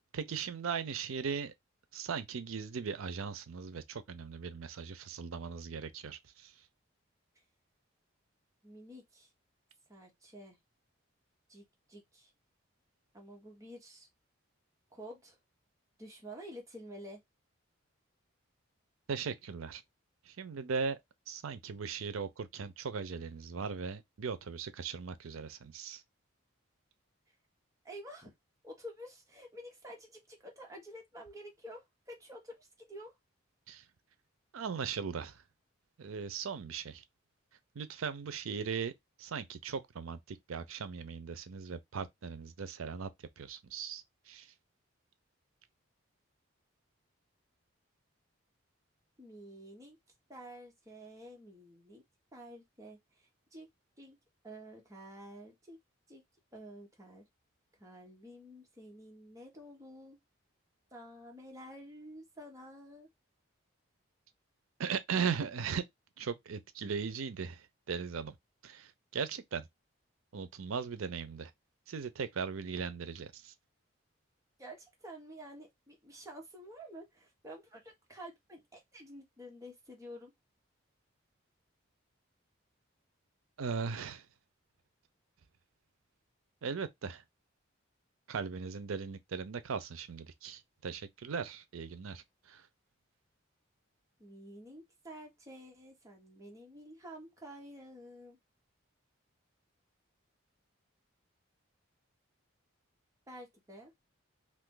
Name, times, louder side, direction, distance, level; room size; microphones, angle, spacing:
voice 1, 0.0-1.5 1.9-6.5 19.1-19.8 20.3-21.0 21.3-26.0 33.7-33.8 34.5-35.4 36.0-37.0 37.7-38.9 39.2-43.1 43.4-44.5 64.8-65.8 66.2-68.4 68.6-69.6 70.3-71.5 71.9-73.5 83.6-84.3 86.6-87.2 88.3-92.7, right 6 dB, 80° right, 0.5 m, -38 dB
voice 2, 8.6-9.3 9.9-10.6 11.5-12.3 13.1-14.1 14.9-15.4 16.0-17.2 27.8-28.3 28.6-33.1 49.2-50.0 50.3-52.0 52.3-53.7 54.0-54.2 54.4-55.8 56.1-56.2 56.5-57.2 57.8-60.2 60.9-63.1 74.6-80.3 94.2-98.4 103.3-103.9, equal, 15° right, 1.0 m, -50 dB
2.6 x 2.5 x 3.7 m
head